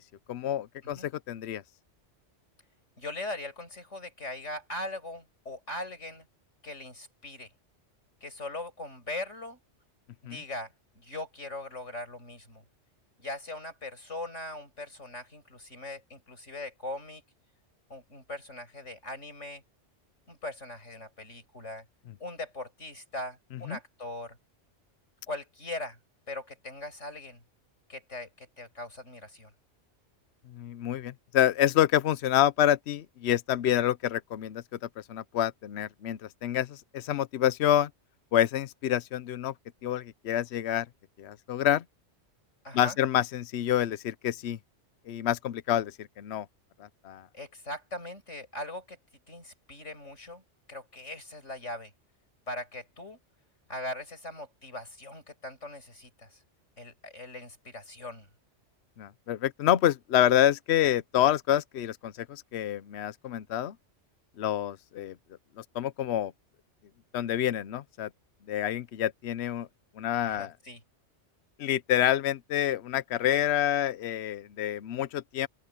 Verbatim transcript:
¿Cómo qué Ujú. consejo tendrías? Yo le daría el consejo de que haya algo o alguien que le inspire, que solo con verlo Ujú. diga: "Yo quiero lograr lo mismo", ya sea una persona, un personaje, inclusive inclusive de cómic, un un personaje de anime, un personaje de una película, Mm. un deportista, un Ujú. actor, cualquiera, pero que tengas alguien que te que te causa admiración. Mm, muy bien. O sea, es lo que ha funcionado para ti, y es también algo que recomiendas que otra persona pueda tener. Mientras tenga esas esa motivación, o esa inspiración de un objetivo al que quieras llegar, que quieras lograr, va a Ajá. ser más sencillo el decir que sí, y más complicado el decir que no, ¿verdad? Ah. Exactamente, algo que a ti te inspire mucho, creo que esa es la llave, para que tú agarres esa motivación que tanto necesitas, el el la inspiración. No, perfecto. No, pues, la verdad es que todas las cosas que y los consejos que me has comentado, los, eh, los tomo como donde vienen, ¿no? O sea, de alguien que ya tiene u Ajá, una sí. literalmente una carrera, eh, de mucho tiempo.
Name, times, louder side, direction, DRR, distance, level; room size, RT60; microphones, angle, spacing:
voice 1, 0.3-1.6 10.3-10.4 23.7-23.8 30.5-37.9 38.3-39.5 39.8-40.9 41.2-41.8 42.7-44.6 45.1-46.5 47.0-47.2 59.0-63.7 64.4-65.1 65.7-66.3 67.1-68.1 68.5-69.7 70.0-70.5 71.6-75.5, left 11 dB, 70° left, 1.0 m, -27 dB
voice 2, 3.0-6.3 6.6-7.5 8.2-9.6 10.2-12.6 13.2-17.2 17.9-19.6 20.3-21.8 22.2-24.4 25.3-26.0 26.3-27.4 27.9-29.5 42.6-43.0 47.3-49.0 49.3-50.4 50.7-51.9 52.5-53.2 53.7-56.4 56.8-58.3 70.2-70.8, left 2 dB, 85° left, 7.3 m, -40 dB
open air
omnidirectional pair, 1.2 m